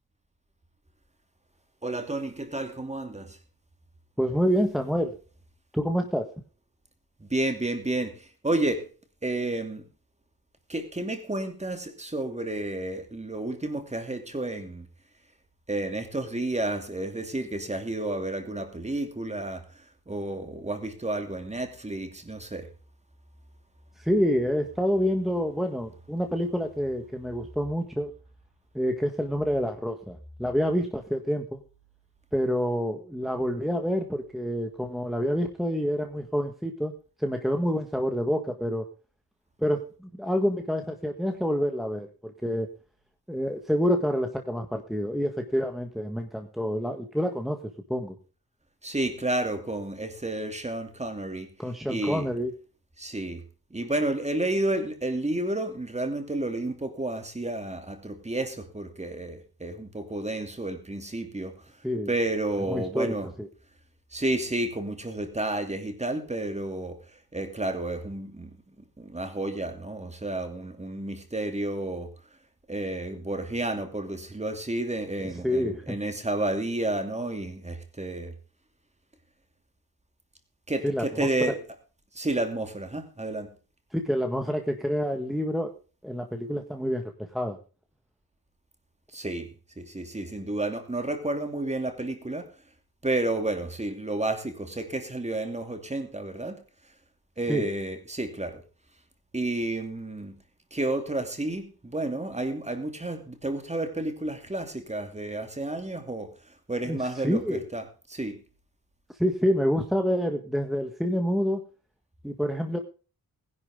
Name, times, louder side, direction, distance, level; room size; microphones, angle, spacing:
voice 1, 1.8-3.4 7.2-8.8 9.2-9.8 10.7-14.9 15.7-19.6 20.1-22.7 48.8-51.5 51.9-52.3 53.0-53.4 53.7-61.6 62.1-63.3 64.1-67.0 67.3-72.1 72.7-78.3 80.7-81.6 82.1-83.5 89.1-89.5 89.8-92.5 93.0-96.6 97.4-98.6 99.3-100.4 100.7-106.3 106.7-108.4, right 2 dB, 20° right, 2.8 m, -31 dB
voice 2, 4.2-5.1 5.7-6.3 24.0-28.1 28.7-31.6 32.3-36.9 37.2-38.8 39.6-42.7 43.3-47.6 47.9-48.1 51.6-52.5 61.8-62.1 62.7-63.5 75.4-75.8 80.8-81.5 83.9-85.7 86.0-87.6 97.5-97.7 106.9-107.6 109.2-111.6 112.2-112.8, equal, ahead, 1.6 m, -27 dB
20.0 x 11.0 x 3.7 m
wide cardioid pair, 160°, 37 cm